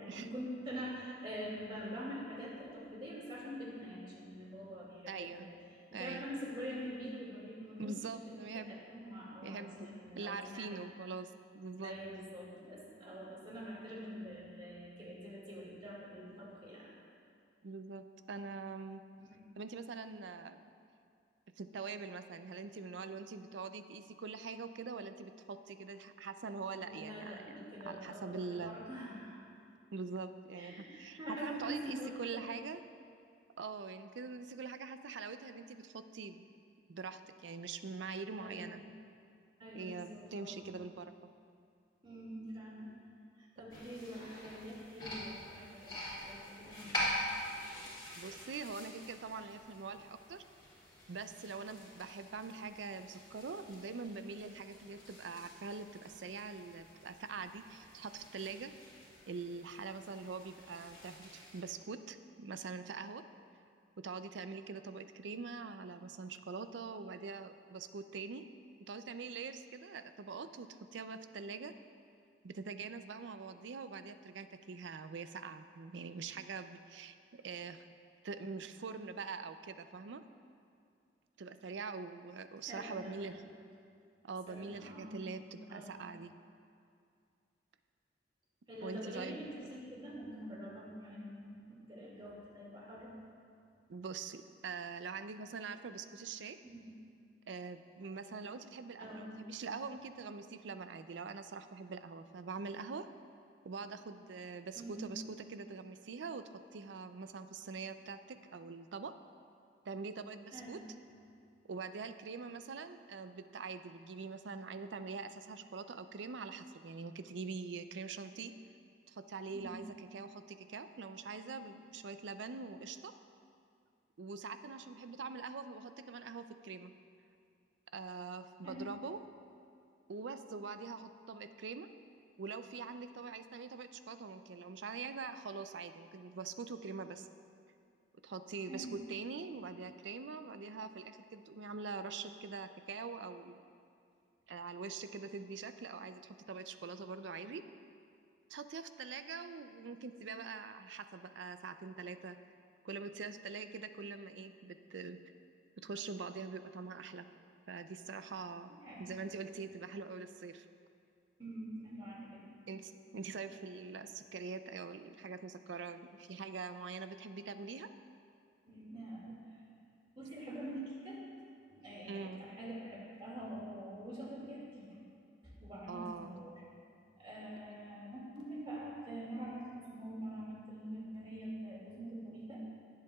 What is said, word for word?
مش كنت أنا آآ ب باعمل حاجات تقليدية بس عشان بيتنا يعني عشان بابا أيوه، بيحب زي ما أيوه. كان صغير كبير بيبقى بيبقى بالضبط، بيحب مع هو بيحبه، مثلًا اللي عارفينه وخلاص، بالضبط. أيوه بالضبط، بس آه، بس أنا باحترم ال الcreativity والإبداع في الطبخ يعني. بالضبط. أنا آمم، طَب أنتِ مثلًا في التوابل مثلًا، هل أنتِ من النوع اللي هو أنتِ بتقعدي تقيسي كل حاجة وكده والّا أنتِ بتحطي كده ح حاسة اللي هو لأ يعني لا، ع لأ، دي يعني على كده حسب أفور ال حركة. بالضبط، يعني ح حاسة لمّا بتقعدي باحس تقيسي كل حاجة آه، يعني كده بتقيسي كل حاجة حاسة حلاوتها إن أنتِ بتحطي براحتك، يعني مش بمعايير أيوه، معيّنة، أيوه هي بالضبط بتمشي آه. كده بالبركة. إمم، فعلًا. طب قولي لي بقى حلويات إيه أكتر حاجة بتحبي تعمليها؟ بُصّي، هو أنا كده، كده طبعًا ليّا في الموالح أكتر، بس لو أنا باحب أعمل حاجة مسكّرة دايمًا باميل للحاجات اللي هي بتبقى عارفاها اللي بتبقى السريعة اللي بتبقى ساقعة دي، تتحط في التلاجة، الحالة مثلًا اللي هو بيبقى بتاخد بسكوت مثلًا في قهوة، وتقعدي تعملي كده طبقة كريمة على مثلًا شوكولاتة وبعديها بسكوت تاني، وتقعدي تعملي layers كده طبقات وتحطيها بقى في التلاجة، بتتجانس بقى مع بعضيها وبعديها بترجعي تاكليها وهي ساقعة، يعني مش حاجة ب آآ ت مش فرن بقى أو كده فاهمة؟ بتبقى سريعة و والصراحة حلو ده، باميل للح آه، باميل الصراحة للحاجات اللي هي بتبقى آه. ساقعة دي. حلو، طب وأنتِ قولي طيب؟ لي تفاصيل كده ممكن أجرّبها بما إن الت الجو ابتدى يبقى حَر. بُصّي، آآ لو عندِك مثلًا عارفة بسكوت الشاي، إمم. آآ مثلًا لو أنتِ بتحبي القهوة، لو ما آه. بتحبيش القهوة ممكن تغمسيه في لبن عادي، لو أنا الصراحة باحب القهوة، فباعمل قهوة وباقعد آخد بسكوتة، إمم. بسكوتة كده تغمسيها وتحطيها مثلًا في الصينية بتاعتِك أو الطبق، تعمليه طبقة حلو. بسكوت، وبعديها الكريمة مثلًا آآ بت عادي بتجيبي مثلًا عايزة تعمليها أساسها شوكولاتة أو كريمة على حسب، يعني ممكن تجيبي كريم شانتيه تحطي عليه لو عايزة إمم. كاكاو حطي كاكاو، لو مش عايزة بشوية لبن وقشطة، وساعات أنا عشان باحب طعم القهوة فباحط كمان قهوة في الكريمة، آآ حلو. باضربه وبس، وبعديها أحط طبقة كريمة، ولو في عندِك طبق عايزة تعملي طبقة شوكولاتة ممكن، لو مش عايزة خلاص عادي ممكن بسكوت وكريمة بس، وتحطي بسكوت إمم. تاني وبعديها كريمة وبعديها في الآخر كده تقومي عاملة رشة كده كاكاو أو آآ على الوش كده تدّي شكل، أو عايزة تحطي طبقة شوكولاتة برضه عادي، تحطيها في التلاجة وممكن تسيبيها بقى على حسب بقى ساعتين تلاتة، كل ما تسيبيها في التلاجة كده كل ما إيه بت بتخش في بعضيها بيبقى طعمها أحلى، فدي الصراحة زي ما حلو. أنتِ قُلتِ هي تبقى حلوة أوي للصيف. إمم، حلو على كده. أنتِ أنتِ طيب في السكريات أو الحاجات المسكرة في حاجة معينة بتحبي تعمليها؟ إن بُصّي باحب أعمل كيكة، آآ يعني إمم. أكتر حاجة باحبها و وشاطرة فيها الكيكة، وباعملها باستمرار. آآ ممكن بقى قعدت مرّة عملت العزومة ومرّة عملت اللي هي ال بسبوسة البوريتا.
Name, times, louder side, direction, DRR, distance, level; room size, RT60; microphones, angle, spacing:
voice 1, 0.0-5.6 5.9-7.9 8.3-10.8 11.8-16.9 19.2-19.4 26.8-29.4 30.6-32.6 38.4-38.8 39.6-40.7 42.0-42.9 43.4-45.9 46.2-47.2 82.7-83.5 84.5-85.3 85.7-86.1 88.7-93.1 96.6-96.9 99.0-99.4 104.7-105.1 110.5-110.8 119.5-119.8 128.6-128.9 138.7-139.0 158.8-159.2 161.4-162.4 168.7-169.4 170.2-171.2 171.7-175.0 175.4-176.6 177.2-182.6, equal, 25° right, -5 dB, 2.2 m, -45 dB
voice 2, 5.1-5.5 5.9-6.2 7.8-8.8 9.4-9.9 10.2-12.0 17.6-19.0 19.6-20.6 21.6-27.4 27.9-28.8 29.9-32.8 33.6-36.5 36.9-38.8 39.7-41.3 48.2-50.4 51.1-58.7 59.3-63.2 64.0-68.5 68.9-71.7 72.4-77.9 78.2-80.2 81.4-83.4 84.2-86.3 88.8-89.5 93.9-96.6 97.5-103.1 103.6-109.1 109.8-110.8 111.7-118.5 119.1-123.1 124.2-126.9 127.9-129.2 130.1-131.9 132.4-137.3 138.2-143.6 144.5-147.6 148.5-152.4 152.8-155.2 155.8-157.3 157.7-158.7 159.0-160.7 162.7-167.9 172.1-172.4 175.9-176.4, right 4 dB, 80° right, 10 dB, 0.4 m, -44 dB
sound 1, 43.7-61.6, left 1 dB, 25° left, 2.5 m, -45 dB
19.5 x 7.8 x 2.3 m, 2.3 s
head